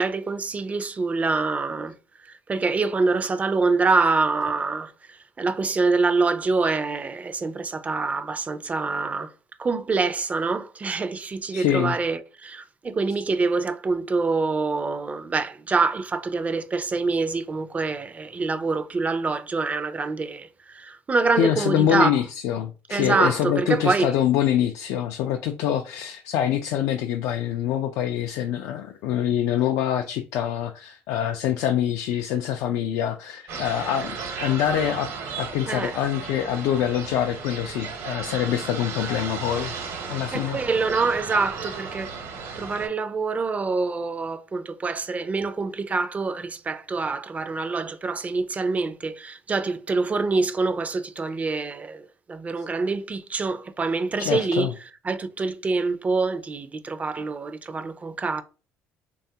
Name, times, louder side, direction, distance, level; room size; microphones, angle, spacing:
voice 1, 0.0-1.9 2.2-9.3 9.6-22.2 22.9-24.1 35.7-36.0 40.3-42.1 42.6-54.7 55.0-58.4, right 4 dB, 25° right, 0.4 m, -25 dB
voice 2, 11.5-12.0 21.4-35.1 35.4-39.8 40.1-40.6 54.2-54.7, left 10 dB, 80° left, 0.3 m, -25 dB
sound 1, 33.5-42.9, right 5 dB, 70° right, 0.9 m, -35 dB
3.3 x 2.3 x 2.7 m
supercardioid pair, 85°, 5 cm